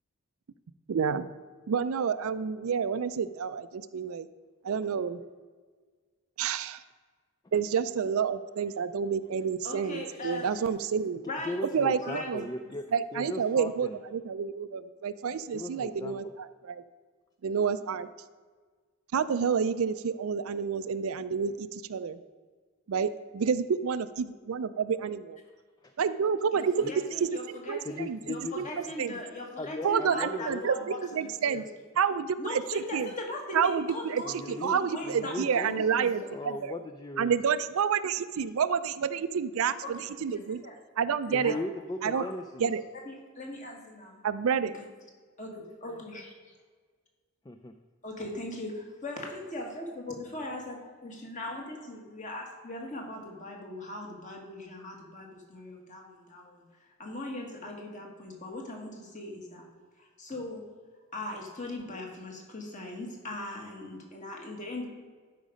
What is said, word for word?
Yeah. But no, um, yeah, when I say doubt, I just mean like, I don't know. It's just a lot of things that don't make any Okay, sense. And that's what I'm saying. Gi- Give right. us Okay, an like example. now, You, you, like you're Anita, just wait, hold on, talking. Anita, wait, hold on. Like for Give instance, see us an like the Noah's example. Ark, right? The Noah's Ark. How the hell are you gonna fit all the animals in there and they won't eat each other, right? Because you put one of each, one of every animal. Like, no, come on, You're it's, it's, it's forgetting. the You're same Did you, question. forgetting. It's You're the did you, same forgetting question. the. You're at the, Hold forgetting on, at the end Anita, of just make it make sense. How would you put a No, sister, chicken? sister, that's the How would thing. you put a Don't chicken? Or how don't would you put waste a our deer and a time. lion uh, together? what did you And read? they don't eat. What were they eating? What were they? Were they eating grass? Were they eating the wood? I don't get Did it. you read the book I of don't Genesis? get it. Let me let me answer now. I've read it. Okay. Okay. Okay, thank you. Well, Cynthia, first of all, before I ask that question, I wanted to, we are, we are talking about the Bible, how the Bible is and how the Bible story of that one, that one. I'm not here to argue that point, but what I want to say is that, so I studied biopharmaceutical science, and, and I, in the end,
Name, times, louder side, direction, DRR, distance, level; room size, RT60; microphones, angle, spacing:
voice 1, 0.9-1.3 1.7-4.3 4.6-5.2 6.4-6.8 7.5-11.2 11.7-12.4 12.9-16.8 17.4-18.1 19.1-22.2 22.9-25.4 26.0-26.9 27.2-27.3 27.7-29.2 29.8-30.8 31.1-31.6 32.0-32.6 32.9-33.1 33.5-34.2 34.5-36.7 37.2-40.6 41.0-41.6 42.0-42.3 42.6-42.8 44.2-44.7, right 6 dB, 70° right, 14 dB, 0.4 m, -29 dB
voice 2, 9.6-10.6 11.2-11.5 12.0-12.3 26.5-31.6 32.4-35.8 36.2-36.4 39.8-40.8 41.4-41.6 42.1-42.2 43.0-44.2 44.7-44.9 45.4-45.5 45.8-46.3 48.0-59.7 60.0-60.6 61.1-64.9, left 1 dB, 35° left, 0 dB, 1.6 m, -40 dB
voice 3, 11.4-14.0 15.5-16.3 25.8-25.9 26.8-26.9 27.9-28.7 29.6-30.7 34.3-34.8 35.1-37.4 41.3-42.7 47.5-47.7, left 2 dB, 20° left, 7 dB, 0.3 m, -37 dB
12.0 x 5.2 x 5.0 m, 1.5 s
head